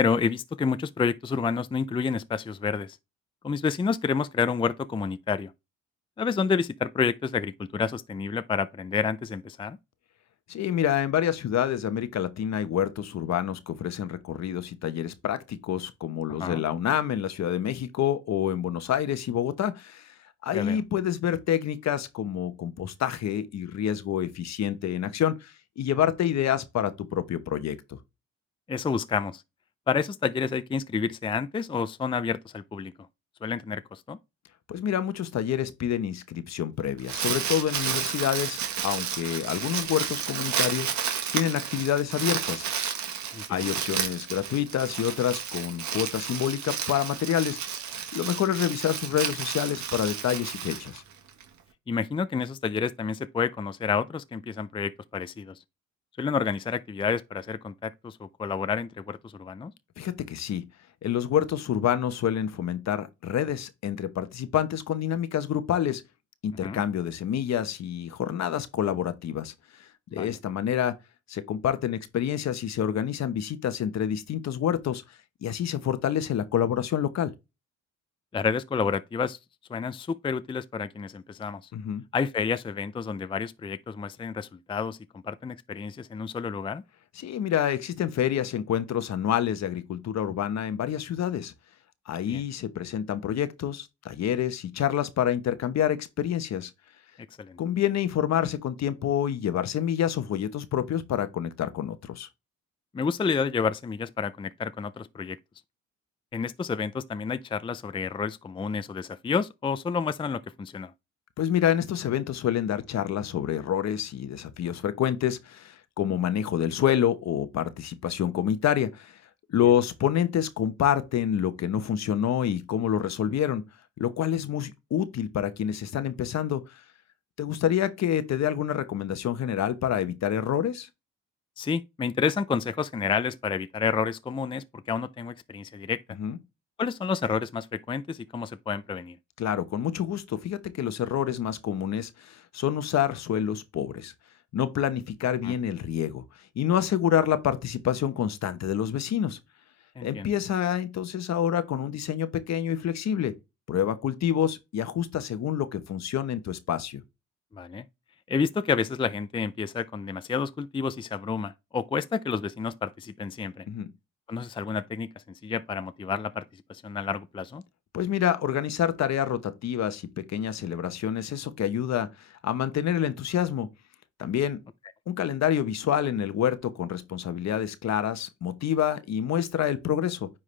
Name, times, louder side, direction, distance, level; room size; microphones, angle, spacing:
voice 1, 0.0-3.0 3.4-5.5 6.2-9.8 16.3-16.6 20.5-20.8 28.7-29.4 29.9-32.9 33.4-34.2 43.3-43.7 51.9-55.6 56.2-59.7 66.6-66.8 70.1-70.4 78.3-79.4 79.7-81.6 82.1-86.8 92.3-92.4 97.4-97.6 102.9-105.4 106.3-110.9 131.6-136.0 136.8-139.2 145.4-145.5 150.0-150.3 157.5-157.8 158.3-163.7 164.3-165.1 165.4-166.4 166.7-167.6, left 5 dB, 15° left, 0.4 m, -29 dB
voice 2, 10.5-20.1 20.4-28.0 34.7-40.9 41.3-42.7 43.5-47.6 48.1-51.0 60.0-60.6 61.0-66.0 66.4-69.5 70.1-70.9 71.3-75.0 75.4-77.3 81.7-82.0 87.2-91.5 92.1-96.7 97.6-102.3 111.4-119.1 119.5-123.6 124.0-126.6 127.4-130.9 136.2-136.4 139.4-144.1 144.5-146.2 146.6-149.4 150.0-153.3 153.7-157.0 163.7-163.9 167.9-173.7 174.2-174.6 175.1-180.3, left 10 dB, 60° left, 1.0 m, -27 dB
Crumpling crinkling, 36.8-51.4, right 8 dB, 65° right, 1.5 m, -32 dB
9.7 x 3.7 x 3.3 m
cardioid pair, 90°, 30 cm